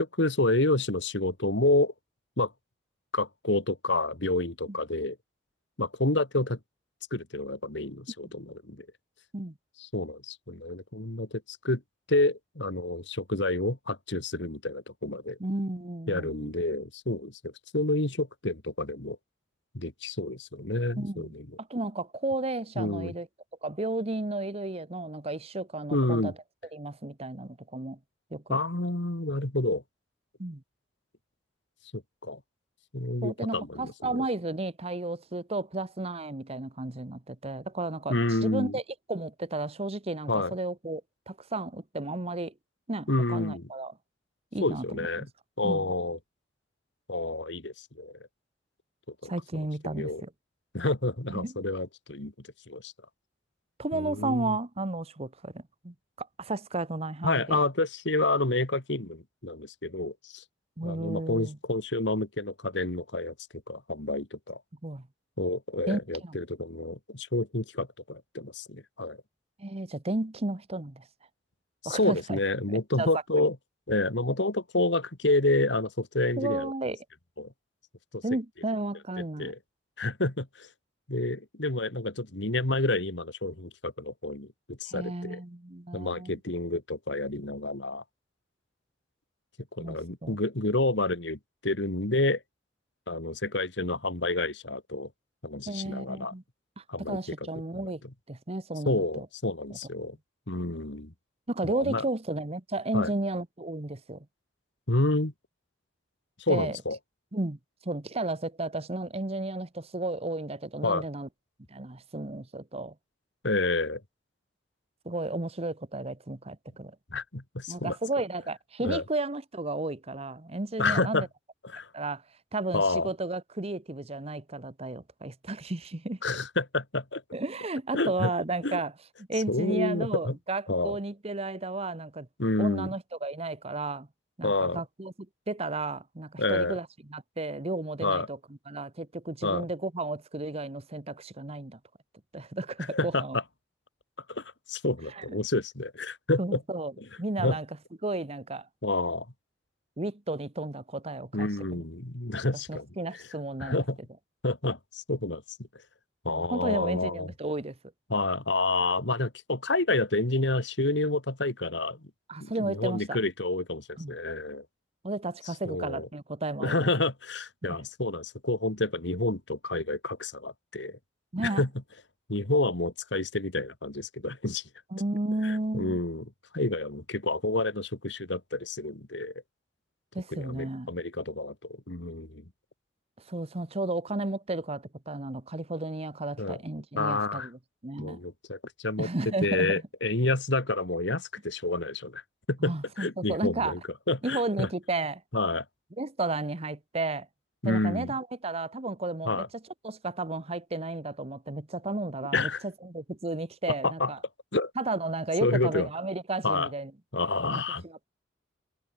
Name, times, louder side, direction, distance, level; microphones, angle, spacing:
voice 1, 0.0-1.9 2.4-2.5 3.1-5.2 5.8-6.6 7.1-8.9 9.8-11.8 12.1-15.4 16.1-19.2 19.7-21.5 22.8-23.1 25.9-26.3 28.5-29.8 31.9-32.4 32.9-34.2 38.1-38.8 40.3-40.5 43.1-43.6 44.6-45.2 45.6-46.2 47.1-48.1 49.2-49.3 49.8-50.2 50.7-52.3 52.7-52.9 53.9-54.6 57.2-60.4 60.8-63.3 63.7-64.6 65.4-69.2 71.8-73.6 73.9-76.7 77.4-77.5 78.1-78.2 79.4-79.6 80.0-80.7 81.1-85.4 85.9-88.0 89.8-92.4 93.1-95.1 95.4-96.3 96.9-97.2 97.7-97.9 98.9-100.2 100.5-101.1 101.6-102.0 102.9-103.1 104.9-105.3 106.4-107.0 110.8-111.0 113.4-114.0 117.1-118.0 118.8-119.0 120.8-121.3 121.7-121.9 122.7-123.1 126.2-127.2 127.9-128.3 128.6-128.8 129.5-130.3 130.7-131.0 132.4-132.9 134.4-134.8 136.4-136.8 138.0-138.3 139.4-139.7 142.9-143.4 144.3-146.6 147.0-147.1 147.4-147.6 148.8-149.3 151.3-152.9 153.6-154.0 154.4-155.4 156.2-157.3 158.1-162.0 162.4-164.7 165.6-166.1 166.6-171.0 171.4-171.7 172.3-174.6 175.4-176.3 176.5-179.3 180.3-181.5 181.9-182.4 186.4-186.6 187.0-187.5 188.0-189.1 189.4-192.2 192.5-193.8 194.1-194.7 195.3-195.6 197.6-198.1 199.3-199.5 202.3-202.6 203.8-204.1 204.5-204.7 205.4-205.9 206.4-206.7 207.1-208.1, left 2 dB, 65° left, 2.4 m, -29 dB
voice 2, 15.4-16.5 21.0-23.3 23.6-26.3 26.7-28.0 28.3-28.6 30.4-30.6 33.2-38.8 39.1-42.5 42.9-43.9 44.5-45.3 45.6-45.9 49.2-50.3 51.3-51.5 53.8-57.6 60.8-61.6 64.8-65.1 65.9-66.4 69.6-71.0 71.8-72.4 72.7-73.1 73.4-73.5 76.4-77.0 78.2-79.5 84.9-86.4 89.8-90.4 95.7-96.4 96.8-98.0 98.3-99.3 101.5-104.2 106.5-106.8 107.3-111.3 111.7-112.9 115.0-116.9 117.7-121.3 121.9-122.2 122.5-126.2 127.3-128.9 129.3-132.3 132.6-134.1 134.4-135.1 135.5-138.4 138.7-141.8 142.3-143.4 145.1-145.4 146.4-146.9 147.2-147.7 148.0-148.7 150.0-151.8 152.7-153.8 156.3-157.7 162.3-163.2 164.0-164.2 165.0-166.9 167.7-167.8 171.3-171.6 174.9-176.0 180.1-180.9 183.3-188.2 189.0-189.7 192.6-193.7 194.2-195.2 196.0-197.3 197.6-199.4 199.8-204.2 204.8-206.9 207.5-208.0, right 2 dB, 30° right, 1.2 m, -33 dB
head